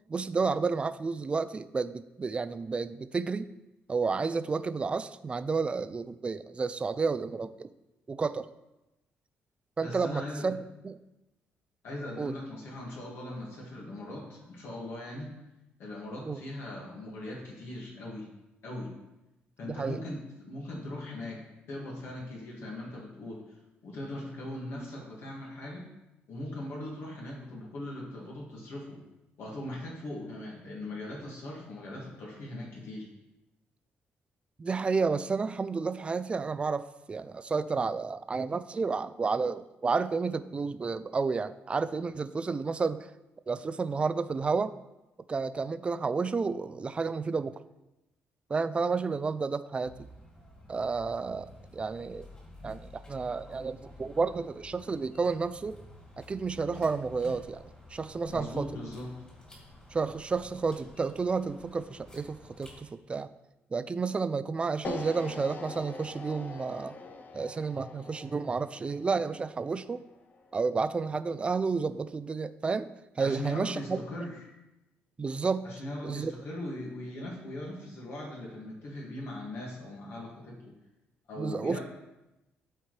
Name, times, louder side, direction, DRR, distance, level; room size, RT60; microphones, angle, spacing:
voice 1, 0.1-3.5 3.9-7.7 8.1-8.5 9.8-10.6 10.8-11.0 12.2-12.3 16.2-16.4 19.6-20.0 34.6-43.1 43.5-44.7 45.3-47.6 48.5-49.9 50.7-52.3 52.6-55.8 56.2-58.7 59.9-63.3 63.7-66.9 67.3-70.0 70.5-72.9 73.2-74.0 75.2-75.7 76.0-76.3 81.4-81.8, right 4 dB, 25° right, 13 dB, 0.4 m, -31 dB
voice 2, 9.8-10.5 11.8-15.3 15.8-18.3 18.6-19.0 19.6-21.4 21.7-23.4 23.8-25.9 26.3-29.0 29.4-33.1 58.3-59.1 73.2-74.5 75.6-80.7 81.3-81.8, left 1 dB, 70° left, -3 dB, 2.0 m, -40 dB
sound 1, 49.8-62.8, left 1 dB, 20° left, 2.5 m, -51 dB
sound 2, 64.8-71.0, left 3 dB, 40° left, 0.7 m, -43 dB
12.5 x 4.4 x 3.3 m, 0.97 s
cardioid pair, 110°, 4 cm